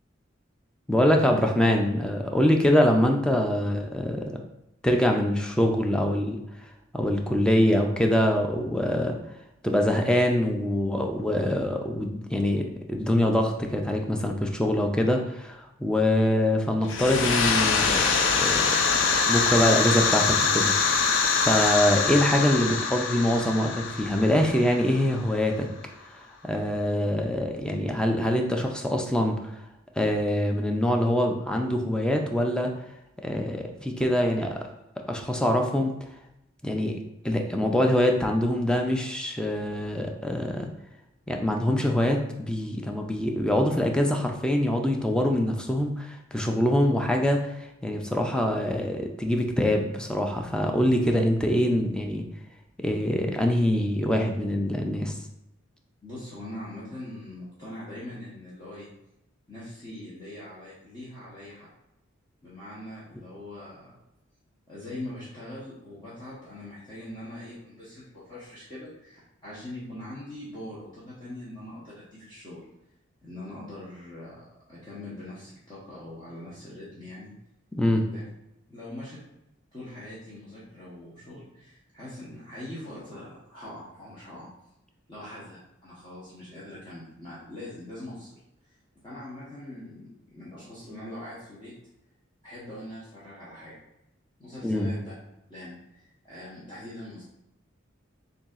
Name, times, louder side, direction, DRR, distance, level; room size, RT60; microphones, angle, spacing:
voice 1, 0.9-4.3 4.8-6.4 6.9-9.2 9.6-18.7 19.3-25.7 26.4-29.5 30.0-32.7 33.2-34.7 35.1-35.9 36.6-37.0 37.2-40.7 41.3-47.5 47.8-52.2 52.8-55.2 77.7-78.1 94.6-94.9, left 1 dB, 5° left, 2 dB, 0.4 m, -24 dB
sound 1, 16.8-25.4, left 5 dB, 65° left, 0.5 m, -24 dB
voice 2, 56.0-58.9 59.5-61.7 62.4-63.9 64.7-72.6 73.2-77.3 78.0-78.2 78.7-79.2 79.7-84.5 85.1-88.7 89.0-91.7 92.4-93.7 94.4-95.1 95.5-97.2, left 1 dB, 25° left, -9 dB, 1.0 m, -42 dB
6.9 x 2.7 x 2.5 m, 0.88 s
head